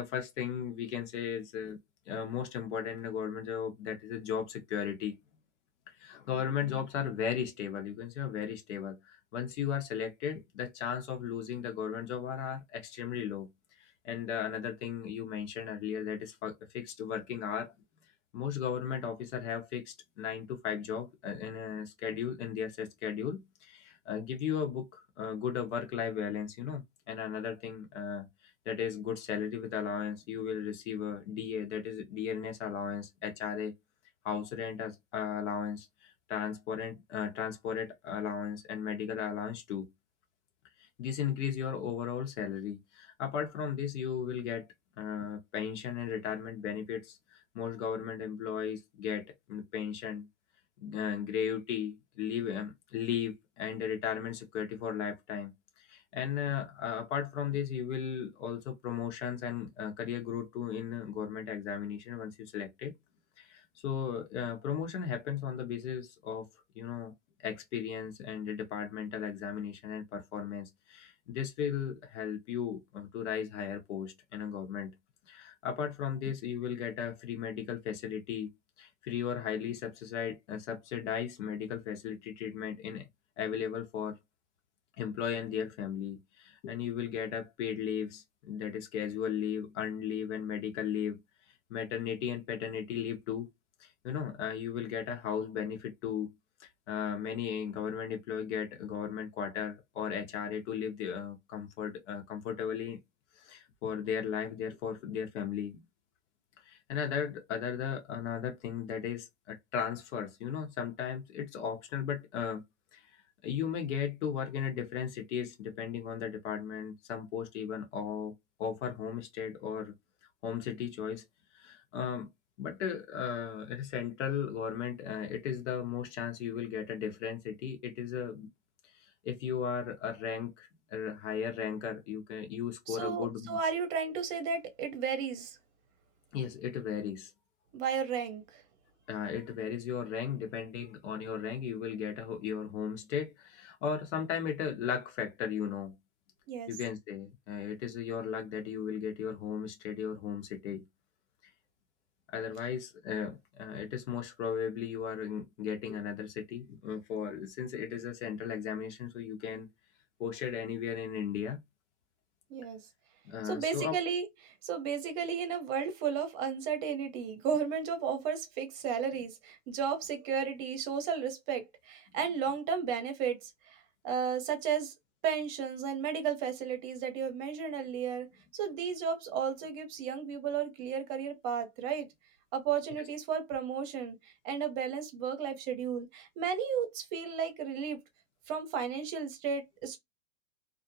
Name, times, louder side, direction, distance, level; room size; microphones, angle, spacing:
voice 1, 0.0-1.8 2.1-5.1 6.0-13.5 13.8-17.7 18.3-28.3 28.7-33.7 34.2-39.9 41.0-44.6 45.0-50.3 50.8-55.5 55.9-62.9 63.4-66.5 66.8-67.1 67.4-74.9 75.3-78.5 78.8-83.1 83.4-84.2 85.0-91.2 91.7-93.5 93.8-96.3 96.6-103.0 103.4-105.8 106.7-112.6 112.9-113.0 113.4-118.3 118.6-119.9 120.4-121.2 121.5-122.3 122.6-128.5 129.2-133.6 136.3-137.3 139.1-145.9 146.7-150.8 152.3-159.7 160.2-161.6 163.2-163.9, left 8 dB, 60° left, 0.9 m, -36 dB
voice 2, 132.9-135.6 137.7-138.6 146.5-146.7 162.5-162.8 163.4-174.9 175.2-178.3 178.5-182.1 182.5-188.0 188.5-190.0, right 7 dB, 35° right, 0.8 m, -34 dB
2.5 x 2.1 x 2.7 m
hypercardioid pair, 130°, 40 cm